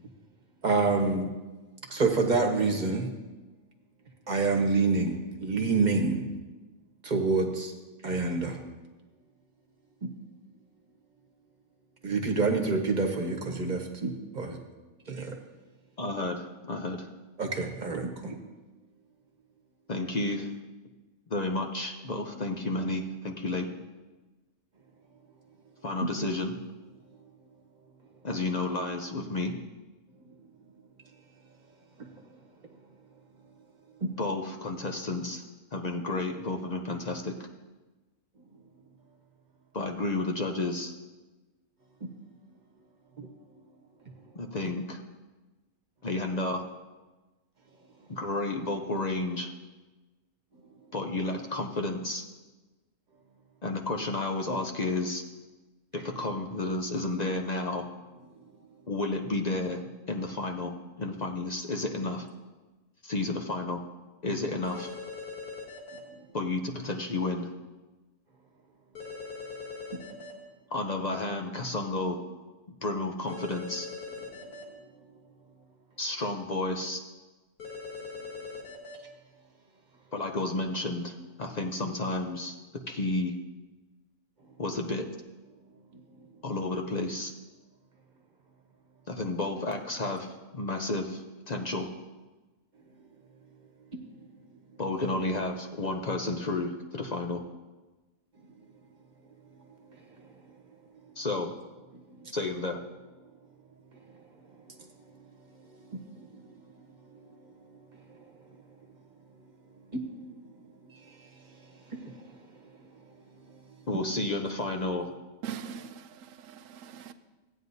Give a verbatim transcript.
Um, so for that reason, I am leaning, leaning towards Ayanda. V P, do I need to repeat that for you because you left? Oh, yeah. I heard, I heard. Okay, all right, cool. Thank you very much, both. Thank you, Manny. Thank you, Leighton. Final decision, as you know, lies with me. Both contestants have been great, both have been fantastic. But I agree with the judges. I think Ayanda, great vocal range, but you lacked confidence. And the question I always ask is, if the confidence isn't there now, will it be there in the final, in the finalists? Is it enough? See to the final. Is it enough for you to potentially win? On the other hand, Kasongo, brimming with confidence, strong voice. But like it was mentioned, I think sometimes the key was a bit all over the place. I think both acts have massive potential, but we can only have one person through to the final. So, saying that, we'll see you in the final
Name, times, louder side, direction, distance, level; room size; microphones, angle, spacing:
voice 1, 0.6-1.3 1.9-3.1 4.3-6.3 7.0-7.7 8.0-8.6 10.0-10.1 12.0-14.6 15.1-15.4 17.4-18.4 32.0-32.1 34.0-34.1 42.0-42.1 43.2-43.3 86.2-86.3 93.9-94.0 102.2-102.3 104.7-104.8 105.9-106.4 108.1-108.2 109.9-110.0 111.9-112.3, right 3 dB, 35° right, 1.2 m, -28 dB
voice 2, 16.0-17.1 19.9-20.5 21.3-23.7 25.8-26.5 28.2-29.5 34.2-35.4 35.7-37.3 39.7-40.9 44.4-45.0 46.0-46.6 48.1-49.5 50.9-52.3 53.6-55.2 55.9-57.9 58.9-59.8 60.1-62.3 63.0-63.8 64.2-64.9 66.3-67.5 70.7-72.2 72.8-73.9 76.0-77.0 80.1-82.5 82.9-83.4 84.6-85.1 86.4-87.3 89.1-91.9 94.8-97.4 101.2-101.6 102.3-102.8 113.9-115.1, left 2 dB, 45° left, 0.6 m, -31 dB
sound 1, 64.6-66.0 69.0-70.3 73.3-74.6 77.6-79.0, left 4 dB, 85° left, 1.9 m, -41 dB
voice 3, 115.4-117.1, right 8 dB, 70° right, 0.9 m, -41 dB
15.0 x 9.2 x 2.7 m
omnidirectional pair, 1.5 m